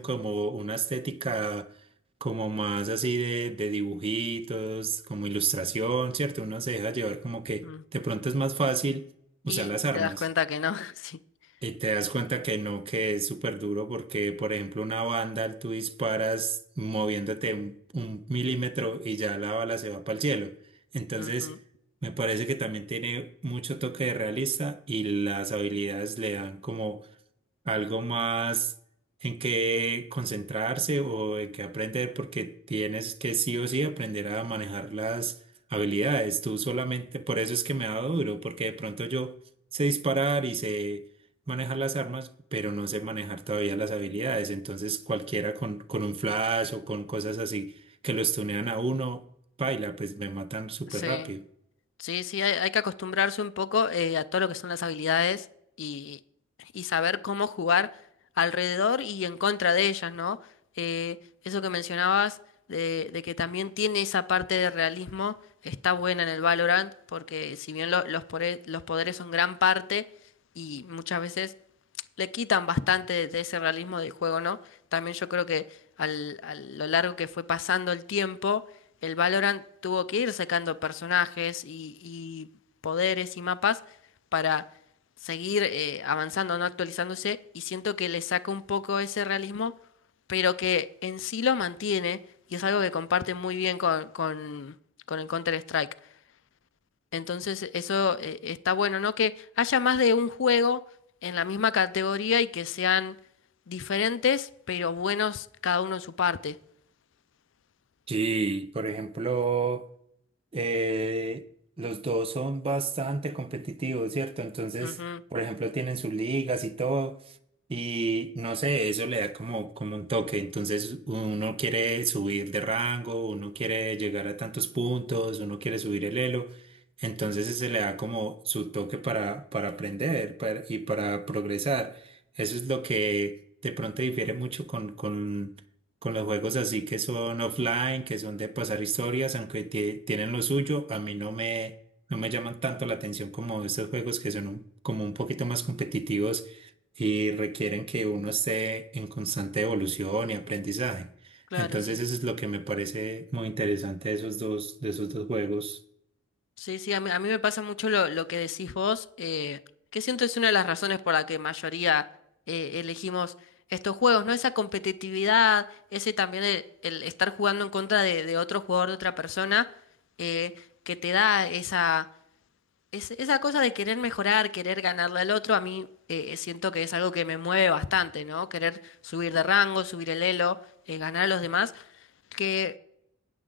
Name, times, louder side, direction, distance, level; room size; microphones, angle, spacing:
voice 1, 0.0-1.7 2.2-9.1 9.4-10.3 11.6-20.5 20.9-21.5 22.0-27.1 27.7-28.7 29.2-35.4 35.7-39.4 39.7-41.1 41.5-47.8 48.0-49.3 49.6-51.5 108.1-109.9 110.5-111.4 111.8-115.0 115.3-117.4 117.7-135.6 136.0-141.8 142.1-146.7 147.0-155.8, right 3 dB, 25° right, 0.5 m, -30 dB
voice 2, 9.5-11.2 21.2-21.6 50.9-51.3 52.0-55.5 55.8-56.2 56.7-57.9 58.4-60.4 60.8-61.2 61.4-62.4 62.7-65.3 65.6-70.0 70.6-71.5 72.2-74.6 74.9-75.6 76.0-78.6 79.0-82.5 82.8-83.8 84.3-84.6 85.2-89.7 90.3-92.2 92.5-94.7 95.1-95.9 97.1-100.8 101.2-103.2 103.7-106.6 114.8-115.2 151.5-152.0 156.6-159.6 159.9-162.0 162.5-163.3 163.7-165.7 165.9-169.7 170.2-170.5 170.9-172.1 172.9-180.6 180.9-181.8 182.3-182.7, left 7 dB, 60° left, 0.4 m, -27 dB
18.5 x 7.1 x 3.8 m
head